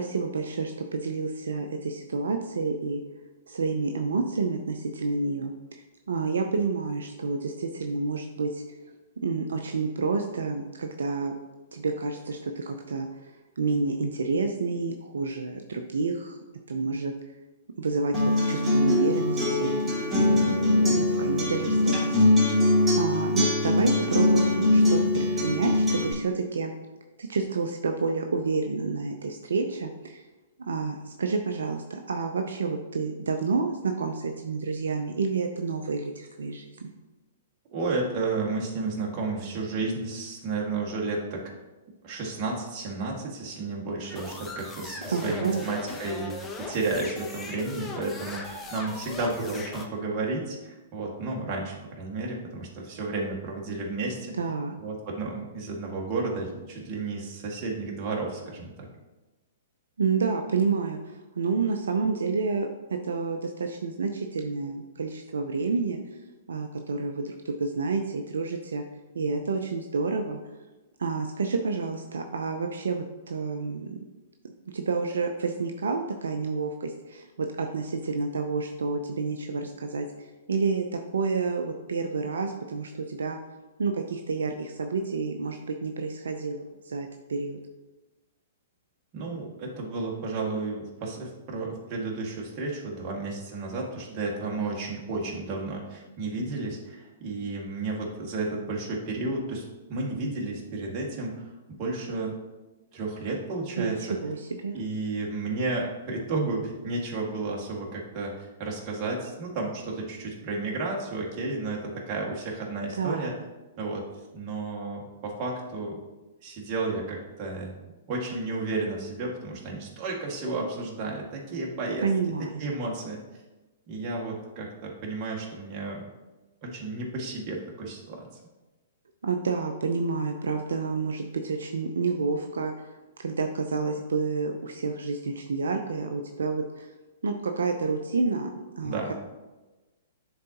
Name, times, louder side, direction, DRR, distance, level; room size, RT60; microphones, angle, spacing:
voice 1, 0.0-3.0 3.5-8.8 9.2-11.3 11.7-16.4 16.7-17.1 17.8-22.6 22.9-26.7 27.2-30.2 30.7-36.9 45.1-45.7 54.4-54.7 60.0-66.0 66.5-68.8 69.1-70.4 71.0-74.0 74.7-83.4 83.8-87.6 103.8-104.8 112.9-113.3 122.0-122.6 129.2-132.7 133.2-136.9 137.2-138.5 138.8-139.1, right 4 dB, 75° right, 5 dB, 0.5 m, -29 dB
Acoustic guitar, 18.1-26.1, left 2 dB, 20° right, 2.3 m, -22 dB
voice 2, 37.7-41.4 42.0-54.3 54.8-58.9 89.1-102.4 102.9-104.1 104.7-113.3 113.8-114.1 114.3-116.0 116.4-117.7 118.1-122.1 122.4-123.2 123.9-126.1 126.6-128.3 138.8-139.1, right 3 dB, 35° right, -3 dB, 1.9 m, -32 dB
sound 1, 44.1-49.9, left 3 dB, 15° left, 0.9 m, -39 dB
10.0 x 3.9 x 2.9 m, 1.1 s
hypercardioid pair, 120°, 0 cm